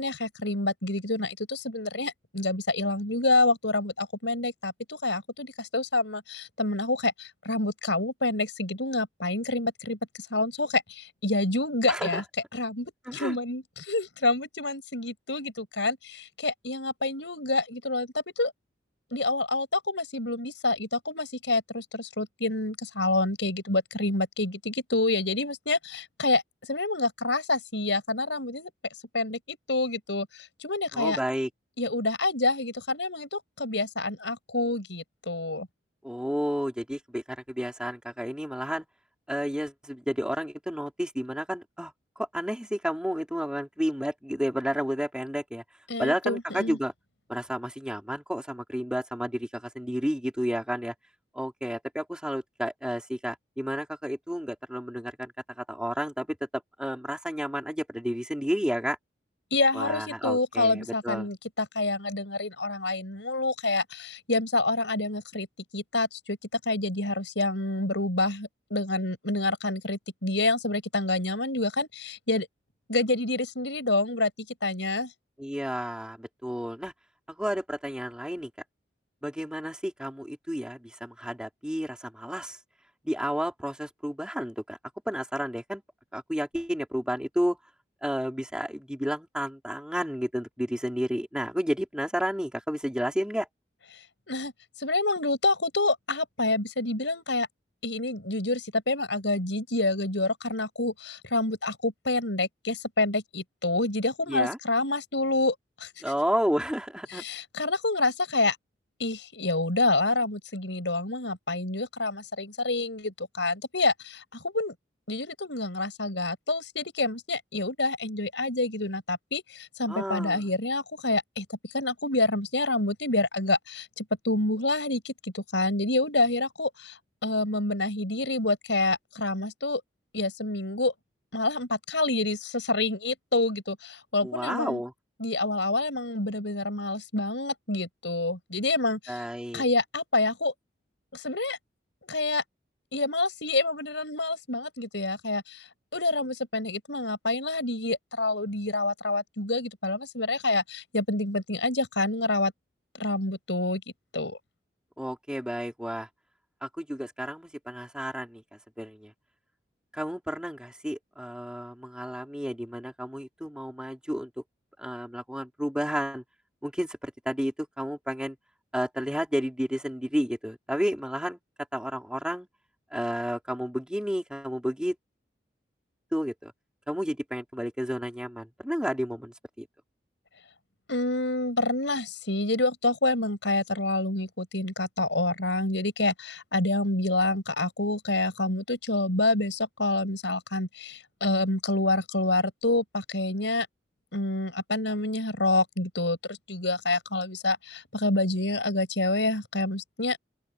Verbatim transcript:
ya kayak kerimbat gitu-gitu. Nah itu tuh sebenarnya nggak bisa hilang juga waktu rambut aku pendek, tapi tuh kayak aku tuh dikasih tahu sama temen aku kayak, "Rambut kamu pendek segitu ngapain kerimbat-kerimbat ke salon?" So kayak, iya juga ya, kayak rambut cuman rambut cuman segitu gitu kan, kayak ya ngapain juga gitu loh. Tapi tuh di awal-awal tuh aku masih belum bisa gitu, aku masih kayak terus-terus rutin ke salon kayak gitu buat kerimbat kayak gitu-gitu. Ya jadi maksudnya kayak sebenarnya emang nggak kerasa sih ya, karena rambutnya sepe sependek itu gitu. Cuman ya Oh, kayak, baik. ya udah aja gitu, karena emang itu kebiasaan aku gitu. Oh, jadi kebe karena kebiasaan Kakak ini malahan, eee, ya se jadi orang itu notice di mana kan, "Oh, kok aneh sih kamu itu melakukan creambath," gitu ya, padahal rambutnya pendek ya. Ya Padahal kan itu, Kakak mhm. juga merasa masih nyaman kok sama creambath, sama diri Kakak sendiri gitu ya kan ya. Oke, tapi aku salut Kak, eee, sih Kak, di mana Kakak itu nggak terlalu mendengarkan kata-kata orang, tapi tetap, eee, merasa nyaman aja pada diri sendiri ya Kak. Iya harus Wah, itu, kalau oke, betul. misalkan kita kayak ngedengerin orang lain mulu, kayak ya misal orang ada yang ngekritik kita, terus juga kita kayak jadi harus yang berubah dengan mendengarkan kritik dia yang sebenarnya kita nggak nyaman juga kan, ya nggak jadi diri sendiri dong berarti kitanya. Iya, betul. Nah, aku ada pertanyaan lain nih, Kak. Bagaimana sih kamu itu ya bisa menghadapi rasa malas di awal proses perubahan tuh, Kak? Aku penasaran deh, kan aku yakin ya perubahan itu, eee, bisa dibilang tantangan gitu untuk diri sendiri. Nah, aku jadi penasaran nih, Kakak bisa jelasin nggak? Nah, sebenarnya emang dulu tuh aku tuh, apa ya, bisa dibilang kayak ih, ini jujur sih, tapi emang agak jijik ya, agak jorok karena aku rambut aku pendek ya, sependek itu, jadi aku males Iya? keramas dulu. Oh. Karena aku ngerasa kayak, ih, ya udahlah rambut segini doang mah ngapain juga keramas sering-sering gitu kan. Tapi ya aku pun jujur itu nggak ngerasa gatel sih, jadi kayak maksudnya ya udah enjoy aja gitu. Nah, tapi sampai pada Oh. akhirnya aku kayak, eh, tapi kan aku biar maksudnya rambutnya biar agak cepet tumbuh lah dikit gitu kan. Jadi ya udah akhirnya aku, eee, membenahi diri buat kayak keramas tuh ya seminggu malah empat kali, jadi sesering itu gitu. Walaupun emang Wow, di awal-awal emang bener-bener males banget gitu. Jadi emang baik. kayak apa ya, aku sebenarnya kayak ya males sih, emang beneran males banget gitu ya, kayak udah rambut sependek itu mah ngapain lah di terlalu dirawat-rawat juga gitu, padahal mah sebenarnya kayak ya penting-penting aja kan ngerawat rambut tuh gitu. Oke, baik. Wah, aku juga sekarang masih penasaran nih, Kak, sebenarnya. Kamu pernah nggak sih, eee, mengalami ya di mana kamu itu mau maju untuk, eee, melakukan perubahan? Mungkin seperti tadi itu kamu pengen, eee, terlihat jadi diri sendiri gitu, tapi malahan kata orang-orang, eee, kamu begini, kamu begitu gitu. Kamu jadi pengen kembali ke zona nyaman. Pernah nggak di momen seperti itu? Mmm, pernah sih. Jadi waktu aku emang kayak terlalu ngikutin kata orang. Jadi kayak ada yang bilang ke aku kayak, "Kamu tuh coba besok kalau misalkan, mmm, keluar-keluar tuh pakainya, mmm, apa namanya, rok gitu. Terus juga kayak kalau bisa pakai bajunya agak cewek ya, kayak maksudnya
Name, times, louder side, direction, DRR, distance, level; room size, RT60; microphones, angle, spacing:
voice 1, 0.0-12.2 12.5-18.5 19.1-26.4 26.7-28.7 29.1-31.2 31.8-35.7 45.9-46.8 59.5-65.5 65.7-72.5 72.9-74.3 74.6-75.1 94.3-94.5 94.8-97.5 97.8-105.5 105.8-105.9 107.2-108.6 109.0-114.7 115.1-129.8 130.1-130.9 131.3-134.8 135.2-139.2 139.5-140.5 141.1-141.6 142.0-142.4 142.9-145.7 145.9-152.5 152.9-153.8 154.1-154.4 180.9-193.7 194.1-200.2, left 2 dB, 90° left, 6.4 m, -27 dB
voice 2, 11.9-12.2 13.1-13.3 30.9-31.5 36.0-38.8 39.3-45.6 46.0-46.9 47.3-50.9 51.3-56.4 56.8-59.0 59.7-61.3 75.4-76.9 77.3-78.5 79.2-82.6 83.0-84.8 85.0-85.8 86.1-87.6 88.0-93.5 104.3-104.6 106.0-107.2 119.9-120.5 134.2-134.9 139.1-139.6 155.0-156.1 156.6-158.4 158.8-159.1 159.9-164.3 164.8-166.2 166.6-168.4 168.7-171.4 171.7-172.5 172.9-174.9 176.1-176.5 176.9-179.7, equal, 5° right, 4.9 m, -31 dB
open air
head